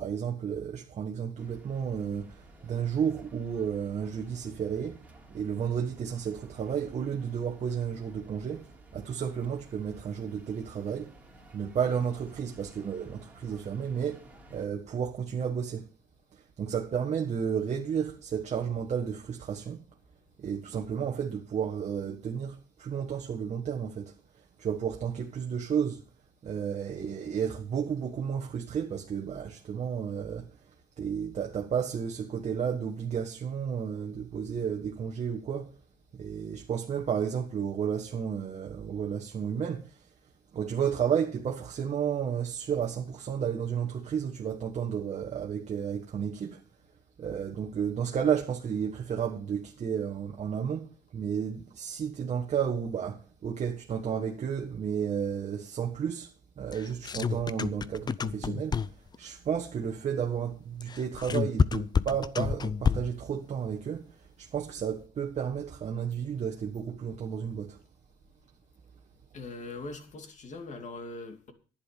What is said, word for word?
Par exemple, je prends l'exemple tout bêtement euh, d'un jour où euh, un jeudi c'est férié et le vendredi tu es censé être au travail. Au lieu de devoir poser un jour de congé, bah, tout simplement tu peux mettre un jour de télétravail, ne pas aller en entreprise parce que euh, l'entreprise est fermée, mais euh, pouvoir continuer à bosser. Donc ça te permet de réduire cette charge mentale de frustration et tout simplement en fait de pouvoir euh, tenir plus longtemps sur le long terme en fait. Tu vas pouvoir tanker plus de choses. Euh, et, et être beaucoup beaucoup moins frustré parce que bah, justement euh, t'as pas ce, ce côté là d'obligation euh, de poser euh, des congés ou quoi. Et je pense même par exemple aux relations, euh, aux relations humaines. Quand tu vas au travail, t'es pas forcément sûr à cent pour cent d'aller dans une entreprise où tu vas t'entendre avec, avec ton équipe. Euh, donc euh, dans ce cas là je pense qu'il est préférable de quitter en, en amont. Mais si tu es dans le cas où bah ok, tu t'entends avec eux, mais euh, sans plus, euh, juste tu t'entends dans le cadre professionnel. Je pense que le fait d'avoir du télétravail et de ne pas, pas partager trop de temps avec eux, je pense que ça peut permettre à un individu de rester beaucoup plus longtemps dans une boîte. Euh, ouais, je pense que tu veux dire, mais alors, euh,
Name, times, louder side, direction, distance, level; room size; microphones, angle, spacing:
voice 1, 0.0-5.0 5.3-11.1 11.5-14.2 14.5-15.9 16.3-19.8 20.4-24.1 24.6-26.0 26.4-30.4 31.0-35.7 36.1-40.0 40.5-46.6 47.2-58.8 59.2-67.8, right 7 dB, 45° right, 1.4 m, -32 dB
sound 1, 1.4-14.7, right 1 dB, 10° right, 3.0 m, -55 dB
sound 2, 56.7-59.2 60.8-63.3, left 6 dB, 25° left, 0.5 m, -28 dB
voice 2, 69.3-71.5, left 3 dB, 45° left, 2.6 m, -41 dB
11.5 x 10.0 x 5.2 m
cardioid pair, 110°, 17 cm